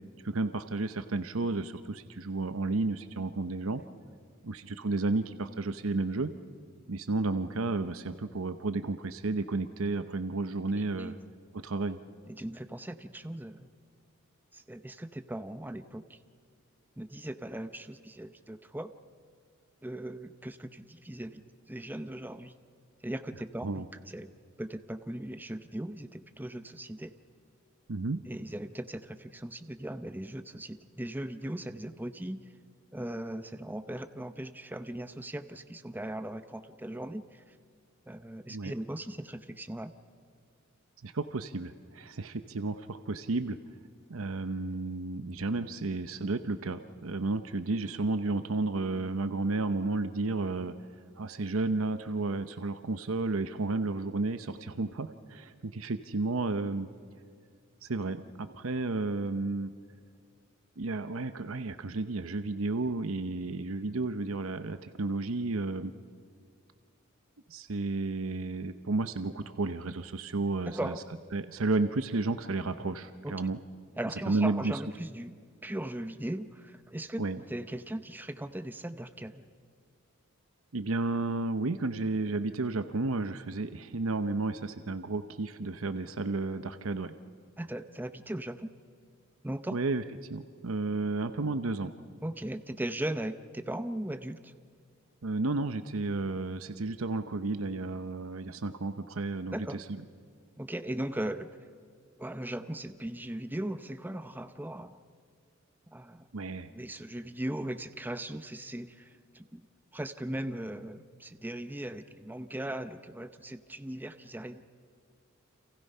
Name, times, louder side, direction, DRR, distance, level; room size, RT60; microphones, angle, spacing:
voice 1, 0.2-3.8 4.4-6.3 6.9-11.1 11.5-12.0 23.6-23.9 27.9-28.2 38.5-38.7 41.0-43.6 44.1-50.7 51.2-56.9 57.8-59.7 60.8-65.9 67.5-70.9 71.3-73.6 74.3-74.8 77.2-77.4 80.7-87.1 89.7-90.0 90.3-91.9 95.2-99.6 106.3-106.7, right 3 dB, 80° right, 10 dB, 0.8 m, -32 dB
voice 2, 10.7-11.1 12.3-13.7 14.5-16.2 17.0-18.9 19.8-22.5 23.0-24.3 24.6-27.1 28.3-32.4 32.9-37.6 38.1-39.9 70.6-71.0 73.2-73.3 74.0-75.3 75.6-79.5 87.6-88.7 89.4-89.8 92.2-94.5 99.5-99.8 100.6-101.5 102.2-105.0 105.9-106.3 106.7-109.7 109.9-114.6, right 1 dB, 10° right, 10 dB, 0.7 m, -38 dB
30.0 x 27.5 x 5.6 m, 2.1 s
head